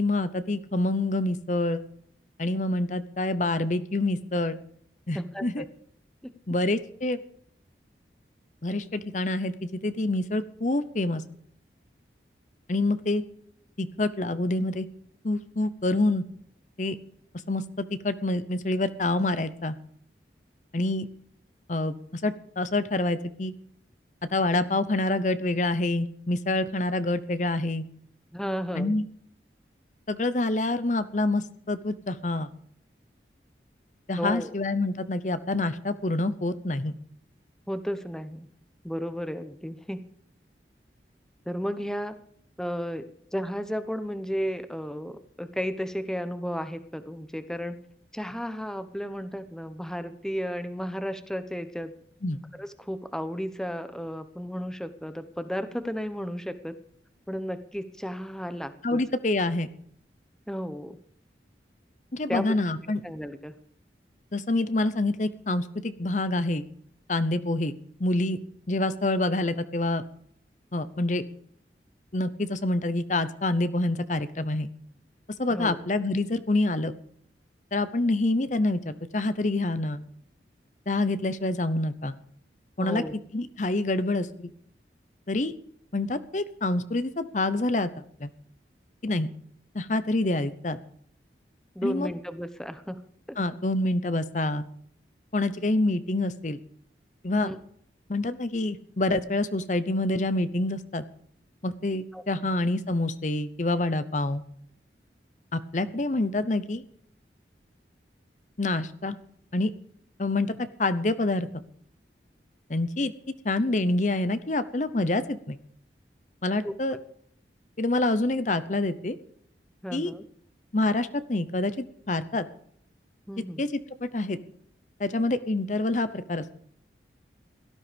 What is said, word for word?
मग आता ती खमंग मिसळ आणि मग म्हणतात काय बार्बेक्यू मिसळ. बरेचसे बरेचसे ठिकाणं आहेत, की जिथे ती मिसळ खूप फेमस आहे. आणि मग ते तिखट लागू दे, मग ते सू-सू करून ते असं मस्त तिखट म मिसळीवर ताव मारायचा आणि अ, असं असं ठरवायचं, की आता वडापाव खाणारा गट वेगळा आहे, मिसळ खाणारा गट वेगळा आहे हां, हां. आणि सगळं झाल्यावर मग आपला मस्त तो चहा. हो. चहाशिवाय म्हणतात ना, की आपला नाश्ता पूर्ण होत नाही. होतच नाही. बरोबर आहे अगदी. तर मग ह्या अ, चहाच्या पण म्हणजे अ, काही तसे काही अनुभव आहेत का तुमचे? कारण चहा हा आपल्या म्हणतात ना, भारतीय आणि महाराष्ट्राच्या ह्याच्यात हं. खरंच खूप आवडीचा अ, आपण म्हणू शकतो. आता पदार्थ तर नाही म्हणू शकत, पण नक्कीच चहा हा लागतोच. आवडीचं पेय आहे. हो. म्हणजे बघा ना, त्याबद्दल काही आपण सांगाल का? जसं मी तुम्हाला सांगितलं एक सांस्कृतिक भाग आहे, कांदेपोहे. मुली जेव्हा स्थळ बघायला येतात तेव्हा अ, म्हणजे नक्कीच असं म्हणतात, की आज कांदेपोह्यांचा कार्यक्रम आहे. तसं बघा हो. आपल्या घरी जर कोणी आलं, तर आपण नेहमी त्यांना विचारतो, "चहा तरी घ्या ना. चहा घेतल्याशिवाय जाऊ नका." कोणाला हो. कितीही घाई गडबड असली, तरी म्हणतात ते एक संस्कृतीचा भाग झाला आता आपल्या, की नाही चहा तरी द्यायचाच. आणि दोन मग मिनिटं बसा. हां, दोन मिनिटं बसा. कोणाची काही मीटिंग असेल किंवा हं. म्हणतात ना, की बऱ्याच वेळा सोसायटीमध्ये ज्या मीटिंग्ज असतात, मग ते चहा आणि समोसे किंवा वडापाव. आपल्याकडे म्हणतात ना, की नाश्ता आणि अ, म्हणतात ना, खाद्यपदार्थ त्यांची इतकी छान देणगी आहे ना, की आपल्याला मजाच येत नाही. मला वाटतं, खूपच. मी तुम्हाला अजून एक दाखला देते, हां, की हां. महाराष्ट्रात नाही, कदाचित भारतात हं, हं. जितके चित्रपट आहेत, त्याच्यामध्ये इंटरव्हल हा प्रकार असतो.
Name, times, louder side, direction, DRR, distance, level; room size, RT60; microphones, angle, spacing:
voice 1, 0.0-1.8 2.4-4.6 5.1-5.6 6.5-7.2 8.6-11.2 12.7-13.2 13.8-14.9 15.2-16.2 16.8-17.0 17.5-19.8 20.7-21.1 21.7-23.5 24.3-27.8 28.7-29.0 30.1-32.5 34.1-36.9 52.2-52.4 58.8-59.7 62.1-63.0 64.3-66.6 67.1-67.7 68.0-68.4 68.7-70.0 70.7-71.2 72.1-74.7 75.4-76.9 77.7-80.0 80.9-82.2 82.8-83.0 83.3-84.5 85.3-85.5 85.9-87.9 88.2-88.3 89.0-89.3 89.7-90.8 91.8-92.1 93.4-94.6 95.3-96.6 97.2-97.5 98.1-101.0 101.6-104.4 105.5-106.8 108.6-109.2 109.5-109.7 110.2-111.5 112.7-113.1 113.4-115.6 116.4-117.0 117.8-119.2 119.9-120.1 120.7-122.5 123.4-123.7 124.0-124.4 125.0-126.4, left 2 dB, 45° left, 13 dB, 0.8 m, -27 dB
voice 2, 5.1-5.7 28.3-29.0 34.2-34.5 37.7-38.5 38.8-40.0 41.5-42.1 42.6-47.8 48.1-51.9 52.6-56.7 57.3-59.0 60.5-61.0 62.3-62.5 63.0-63.6 75.5-75.8 82.8-83.1 91.7-93.0 93.3-93.4 97.4-97.6 102.1-102.5 116.6-116.7 119.8-120.2 123.3-123.6, equal, 5° left, 10 dB, 0.9 m, -33 dB
17.0 x 13.0 x 5.2 m, 0.65 s
head